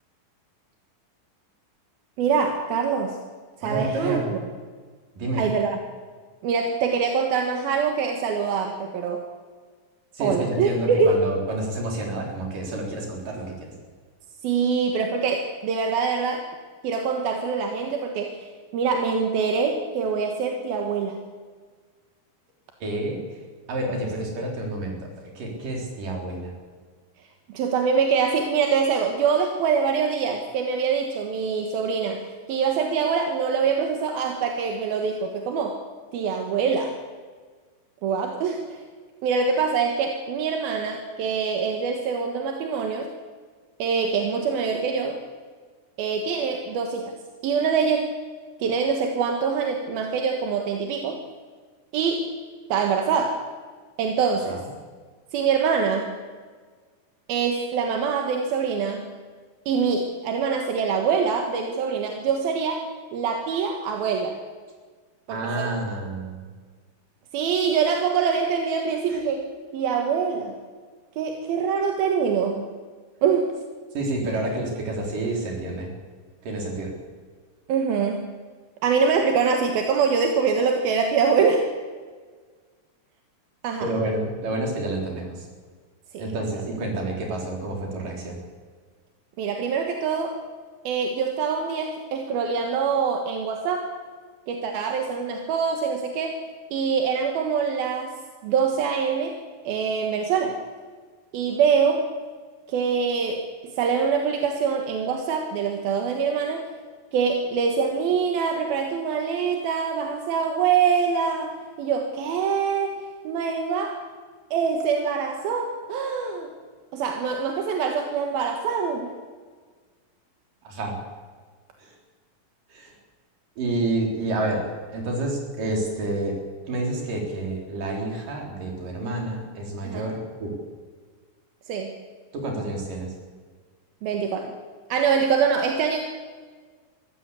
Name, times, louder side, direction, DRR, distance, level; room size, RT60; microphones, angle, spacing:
voice 1, 2.2-3.2 3.6-4.4 5.4-5.8 6.4-9.2 10.2-11.2 14.4-16.5 16.8-21.2 27.5-35.8 36.1-37.0 38.0-38.8 39.2-43.1 43.8-45.2 46.0-47.1 47.4-48.1 48.6-51.2 51.9-52.3 52.7-53.4 54.0-54.6 55.3-56.2 57.3-59.1 59.7-62.9 63.1-64.4 65.3-65.7 67.3-69.5 69.7-70.5 71.2-72.7 73.2-73.5 77.7-78.3 78.8-81.7 83.6-83.9 86.1-86.2 89.4-90.4 90.8-93.9 94.5-96.4 96.7-98.1 98.4-99.3 99.6-100.6 101.3-102.1 102.7-103.4 103.8-106.7 107.1-113.0 113.2-114.0 114.5-116.5 116.9-119.1 129.8-130.1 131.7-132.0 134.0-134.5 134.9-136.0, right 6 dB, 85° right, 3 dB, 3.4 m, -24 dB
voice 2, 3.6-4.3 5.2-5.5 10.1-13.7 22.8-25.1 25.4-26.5 54.5-54.6 65.3-66.5 69.1-69.2 73.9-75.9 76.4-76.9 83.8-85.5 86.2-88.4 120.6-121.0 121.8-122.0 122.7-123.0 123.6-126.4 126.7-130.6 132.3-133.1, right 2 dB, 65° right, 1 dB, 5.5 m, -29 dB
23.5 x 14.5 x 8.3 m, 1.5 s
omnidirectional pair, 4.1 m